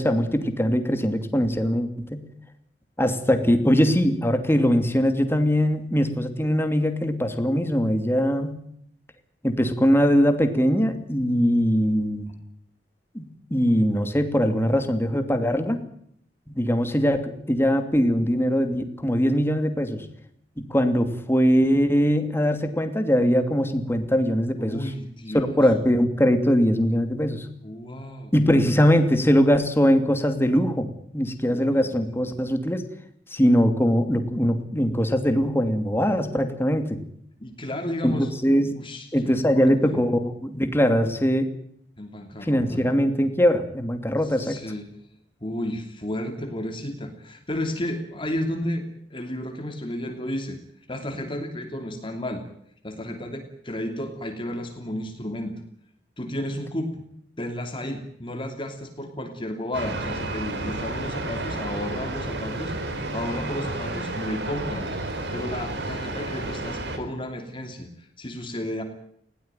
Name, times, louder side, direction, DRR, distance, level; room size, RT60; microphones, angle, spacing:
voice 1, 0.0-2.2 3.0-8.6 9.4-12.3 13.1-15.8 16.5-20.0 20.6-24.9 25.3-27.5 28.3-32.8 33.3-37.0 38.0-38.7 39.1-41.5 42.5-44.6, equal, 15° left, 7 dB, 2.7 m, -21 dB
voice 2, 24.6-25.6 27.6-28.3 31.5-32.5 37.4-38.3 38.6-40.0 42.0-42.8 44.2-44.8 45.4-50.6 50.9-52.4 52.8-55.5 56.2-57.0 57.4-68.8, left 1 dB, 30° left, 5 dB, 2.9 m, -33 dB
sound 1, 59.7-67.0, right 2 dB, 80° right, 4.2 m, -31 dB
20.5 x 17.5 x 9.1 m, 0.67 s
head